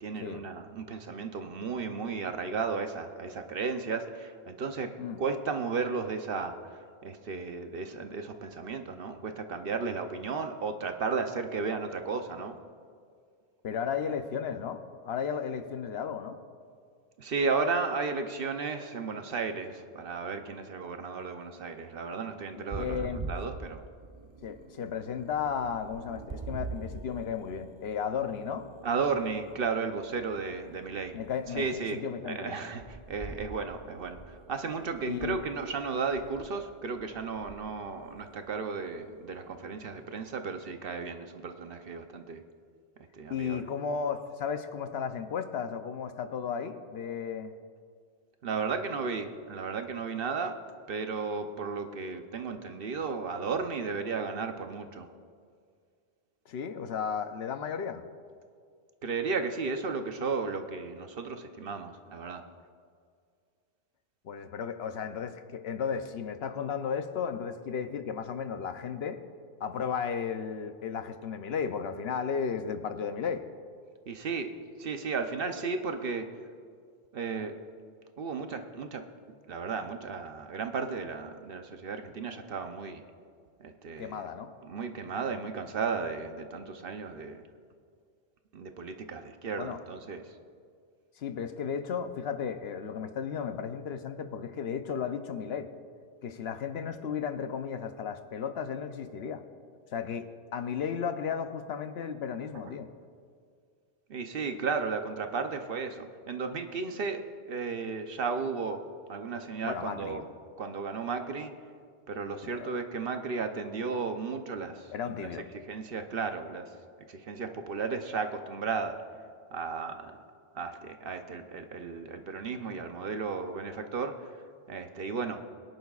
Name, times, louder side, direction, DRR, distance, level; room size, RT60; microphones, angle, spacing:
voice 1, 0.0-12.6 17.2-23.8 28.8-31.2 31.6-42.4 43.1-43.7 48.4-50.6 50.9-55.1 59.0-62.4 74.1-76.3 77.1-77.5 78.2-83.0 83.6-84.2 84.6-87.5 88.5-90.3 104.1-107.2 107.5-110.3 110.6-111.5 112.1-114.9 115.2-115.3 115.6-116.7 117.1-119.0 119.5-120.1 120.5-124.3 124.7-125.4, right 4 dB, 60° right, 7 dB, 0.9 m, -34 dB
voice 2, 13.6-16.4 22.5-23.2 24.4-28.7 31.1-32.6 35.1-35.4 43.3-47.5 56.5-58.0 64.2-69.2 69.6-73.4 84.0-84.5 89.6-89.8 91.2-95.7 96.2-99.4 99.9-102.9 109.6-110.2 112.5-112.7 114.9-115.5, left 7 dB, 70° left, 9 dB, 0.9 m, -34 dB
sound 1, 22.7-31.8 32.8-40.4, right 3 dB, 35° right, 0.5 m, -45 dB
22.5 x 10.5 x 2.4 m, 2.1 s
omnidirectional pair, 1.1 m